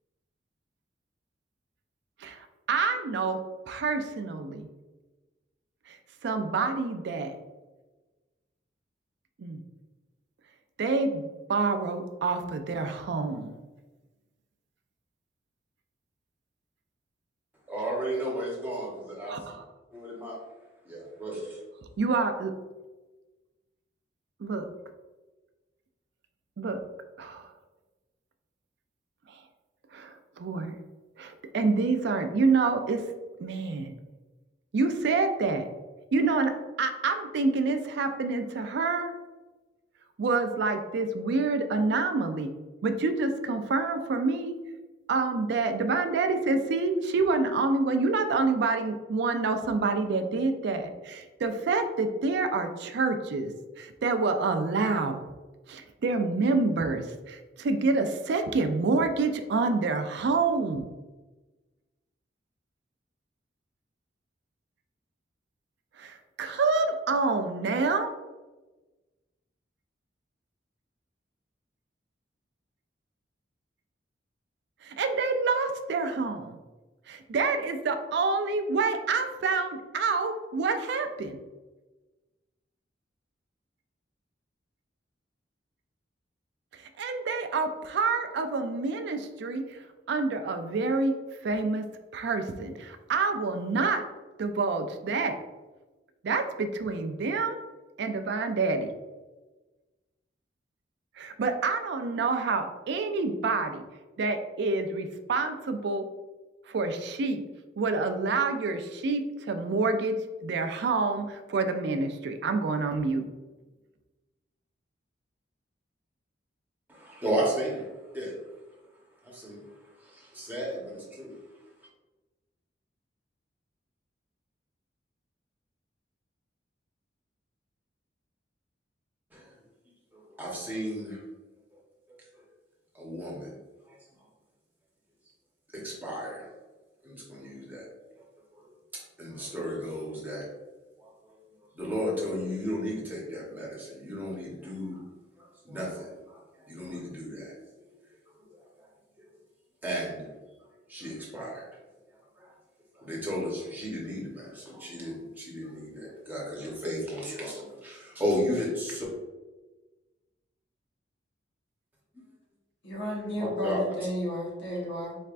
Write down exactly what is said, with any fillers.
I know personally somebody that mm, they borrowed off of their home. I already know where it's going because I put him out. Yeah, go ahead. You are, look, look, man, Lord. And these are, you know, it's, man, you said that. You know, and I, I'm thinking it's happening to her was like this weird anomaly. But you just confirmed for me um, that Divine Daddy said, see, she wasn't the only one. You're not the only body, one know somebody that did that. The fact that there are churches that will allow their members to get a second mortgage on their home. Come on now. And they lost their home. That is the only way I found out what happened. And they are part of a ministry under a very famous person. I will not divulge that. That's between them and Divine Daddy. But I don't know how anybody that is responsible for sheep would allow your sheep to mortgage their home for the ministry. I'm going on mute. No, I see it. Yeah, I see it. It's sad, but it's true. I've seen a woman expire. I'm just going to use that. And the story goes that the Lord told you, you don't need to take that medicine. You don't need to do nothing. You don't need to do that. And she expired. They told us she didn't need the medicine. She didn't, she didn't need that. God, because your faith was strong. Oh, you didn't. So You're on mute, brother. There you are. There you are.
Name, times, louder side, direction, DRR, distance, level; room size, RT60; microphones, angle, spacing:
voice 1, 2.2-3.4 3.7-4.7 5.9-6.0 6.2-7.4 9.4-9.6 10.8-11.2 11.5-13.6 19.3-19.4 22.0-22.5 24.4-24.7 26.6-26.8 27.2-27.5 29.9-30.7 31.2-33.0 33.4-33.9 34.7-35.7 36.1-39.1 40.2-42.5 42.8-44.6 45.1-53.5 53.8-55.2 55.7-60.8 66.0-68.1 74.8-76.6 77.1-81.4 87.0-89.8 90.1-91.1 91.4-91.9 92.1-94.0 94.4-95.4 96.2-97.6 98.0-98.9 101.2-103.8 104.2-106.1 106.7-107.4 107.8-113.2, right 3 dB, 65° right, 7 dB, 0.4 m, -27 dB
voice 2, 17.7-19.5 19.9-20.4 20.8-21.6 116.9-117.9 118.1-118.3 119.2-119.6 120.0-121.4 129.3-129.5 130.1-131.2 132.1-132.2 132.9-133.5 133.8-134.0 135.7-136.5 137.0-137.9 138.5-140.5 141.0-141.4 141.7-145.0 145.4-147.9 148.3-148.9 149.8-150.3 150.6-151.8 152.1-152.5 152.9-159.1 163.4-163.8, equal, 10° right, -4 dB, 1.0 m, -34 dB
voice 3, 162.8-165.2, equal, 75° left, -3 dB, 1.2 m, -33 dB
4.3 x 3.2 x 2.5 m, 1.2 s
head